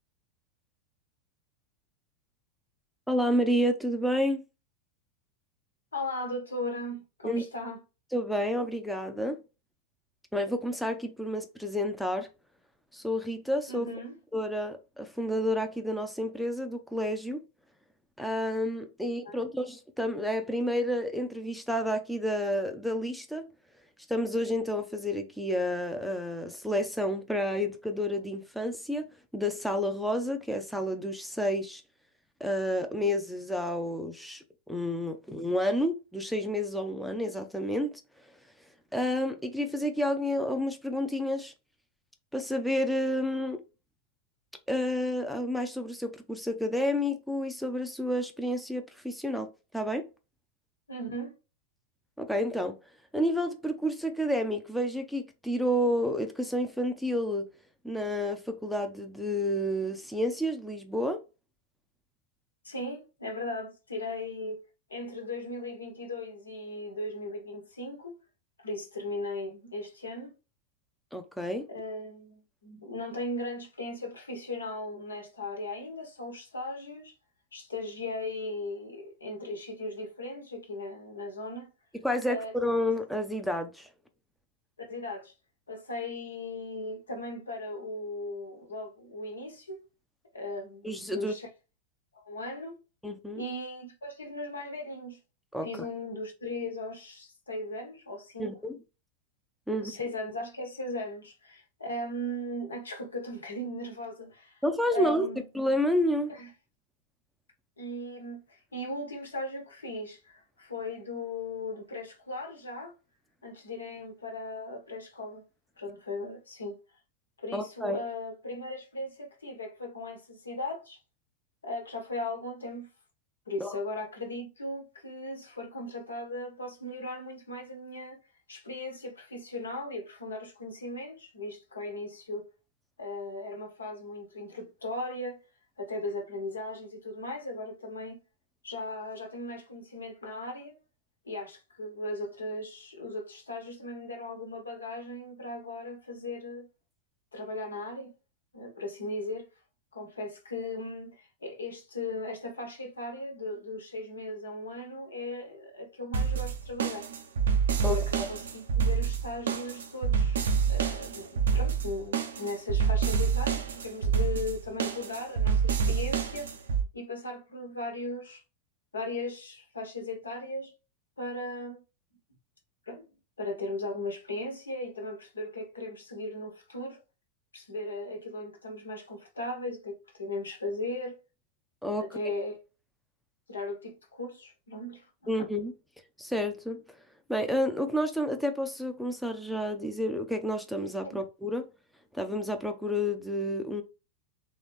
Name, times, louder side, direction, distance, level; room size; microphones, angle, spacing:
voice 1, 3.1-4.4 7.2-7.4 8.1-9.4 10.3-12.3 12.9-13.9 14.3-17.4 18.2-23.4 24.1-29.0 29.3-31.8 32.4-38.0 38.9-41.5 42.3-43.6 44.7-49.5 49.7-50.1 52.2-52.8 53.1-57.5 57.8-61.2 71.1-71.7 81.9-83.9 90.8-91.3 93.0-93.4 95.5-95.7 98.4-98.8 99.7-99.9 104.6-105.3 105.5-106.3 117.5-118.0 123.6-123.7 157.8-158.0 181.8-182.1 185.3-185.7 186.2-186.8 187.3-191.6 192.1-193.8, left 1 dB, ahead, 0.6 m, -30 dB
voice 2, 5.9-7.8 13.7-14.2 19.2-19.5 50.9-51.3 62.6-64.6 64.9-68.2 68.6-70.3 71.7-77.1 77.5-81.7 82.3-82.5 84.8-85.3 85.7-89.8 90.3-91.5 92.1-92.8 93.3-95.2 95.6-98.5 99.8-104.6 104.9-105.4 106.3-106.5 107.8-112.9 113.4-115.4 115.8-116.8 117.4-121.0 121.6-122.9 123.5-128.2 128.5-132.4 133.0-135.4 135.8-138.2 138.6-140.8 141.2-146.7 147.3-148.1 148.5-149.5 149.9-157.1 157.8-160.4 160.7-166.5 166.9-168.4 168.9-170.7 171.2-171.8 172.9-173.1 173.4-177.0 177.5-181.2 182.0-182.6 183.5-185.5 191.0-191.2, left 2 dB, 75° left, 1.2 m, -37 dB
sound 1, 156.1-166.8, right 6 dB, 65° right, 0.6 m, -27 dB
4.0 x 3.2 x 3.2 m
figure-of-eight pair, 90°, 0 cm